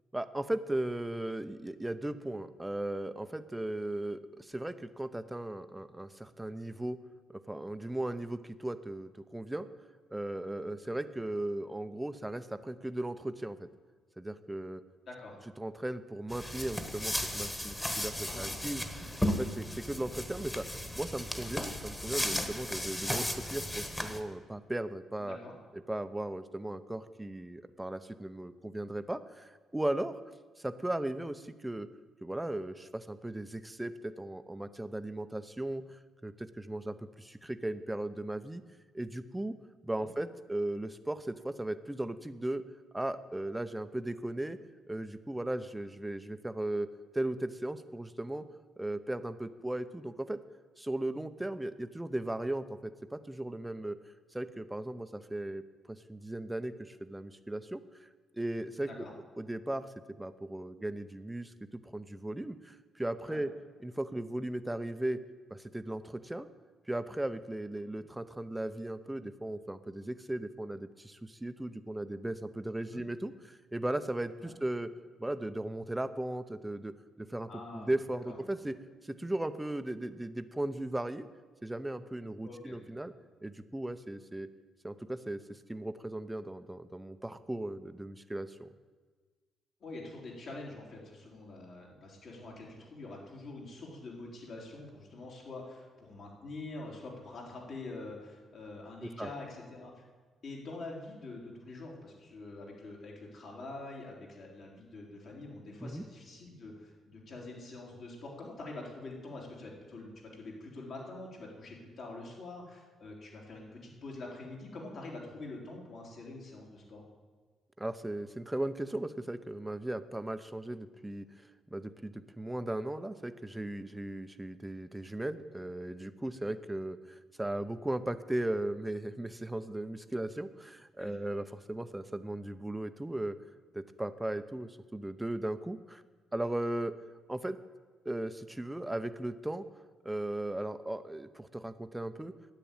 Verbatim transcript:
Bah, en fait, heu, il y a il y a deux points. Heu, en fait, heu, c'est vrai que quand tu atteins un un un certain niveau, enfin, du moins un niveau qui toi te te convient, heu heu heu, c'est vrai qu'en gros, ça reste après que de l'entretien, en fait. C'est-à-dire que tu D'accord. tu t'entraînes pour maintenir justement cette masse musculaire que tu acquise. En fait, c'est c'est que de l'entretien, mais ça moi, ça me convient, ça me convient de justement de de de m'entretenir pour justement, heu, pas perdre et pas D'accord. et pas avoir, heu, justement un corps qui, par la suite, ne me conviendrait pas. Ou alors, ça peut arriver aussi que que voilà, heu, je fasse un peu des excès peut-être en en matière d'alimentation, que peut-être que je mange un peu plus sucré qu'à une période de ma vie et du coup, bah, en fait, heu, le sport cette fois, ça va être plus dans l'optique de: «Ah, heu, là j'ai un peu déconné, heu, du coup voilà, je je vais je vais faire, heu, telle ou telle séance pour justement, heu, perdre un peu de poids et tout». Donc en fait, sur le long terme, il y a il y a toujours des variantes en fait. C'est pas toujours le même, heu c'est vrai que par exemple, moi ça fait presque une dizaine d'années que je fais de la musculation et c'est vrai qu'au D'accord. au départ, c'était, bah, pour, heu, gagner du muscle et tout, prendre du volume. Puis Ouais. après, une fois que le volume est arrivé, bah, c'était de l'entretien. Puis après, avec les les le train-train de la vie un peu, des fois on fait un peu des excès, des fois on a des petits soucis et tout, du coup on a des baisses un peu de régime et tout. Et bah, là, ça va être plus, Ouais. heu, voilà, de de remonter la pente, de de de faire un peu plus Ah, d'efforts. Donc en fait, d'accord. c'est c'est toujours un peu des des des des points de vue variés. C'est jamais un peu une routine au OK. final et du coup, ouais, c'est c'est c'est en tout cas, c'est c'est ce qui me représente bien dans dans dans mon parcours, heu, de de musculation. Ouais, il y a toujours des challenges, en fait, selon la la situation dans laquelle tu te trouves, il y aura toujours une source de motivation pour justement soit pour maintenir, soit pour rattraper, heu heu, un C'est ça. écart et cetera. Et dans la vie de de tous les jours, parce que avec le avec le travail, avec la la vie de de famille, bon, des fois, Mmh c'est mh. difficile de de caser une séance de sport. Comment tu arrives à trouver le temps? Est-ce que tu vas être plutôt le tu vas te lever plus tôt le matin? Tu vas te coucher plus tard le soir? Heu, tu vas faire une petite pause l'après-midi? Comment tu arrives à trouver le temps pour insérer une séance de sport? Alors c'est c'est une très bonne question parce que c'est vrai que ma vie a pas mal changé depuis, bah, depuis depuis moins d'un an là. C'est vrai que j'ai eu j'ai eu j'ai eu des des jumelles, heu et du coup, c'est vrai que ça a beaucoup impacté, heu, mes mes séances de musculation. Oui. Heu, bah, forcément ça ça demande du boulot et tout, heu, d'être papa et tout, surtout de deux d'un coup. Alors, heu, en fait, heu, si tu veux, avec le temps, heu, alors, en pour te raconter un peu,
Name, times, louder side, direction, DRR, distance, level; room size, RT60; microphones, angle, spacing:
voice 1, 0.1-7.0 7.3-9.7 10.1-13.7 14.2-14.8 15.6-18.8 19.2-20.7 21.0-25.4 25.7-30.2 30.6-31.9 32.2-38.6 38.9-39.6 39.8-42.6 42.9-44.6 44.9-48.5 48.8-50.4 50.8-54.0 54.3-58.1 58.3-59.1 59.4-63.5 63.8-65.2 65.5-66.5 66.9-74.9 75.2-78.8 79.0-81.3 81.6-83.1 83.4-84.5 84.8-88.7 99.0-99.3 105.8-106.0 117.8-133.4 133.7-136.0 136.3-136.9 137.3-137.6 138.0-139.7 140.0-142.3, right 1 dB, 10° right, 11 dB, 0.7 m, -37 dB
voice 2, 15.1-15.4 18.2-18.6 25.2-25.5 40.0-40.1 58.8-59.1 63.3-63.4 72.8-73.0 74.4-74.5 77.5-77.9 78.2-78.4 82.4-82.8 89.8-100.1 100.4-117.0 131.0-131.2, left 2 dB, 60° left, -2 dB, 3.5 m, -45 dB
sound 1, 16.3-24.2, left 1 dB, 10° left, 1.4 m, -35 dB
10.5 x 8.3 x 9.0 m, 1.4 s
cardioid pair, 90°, 0 cm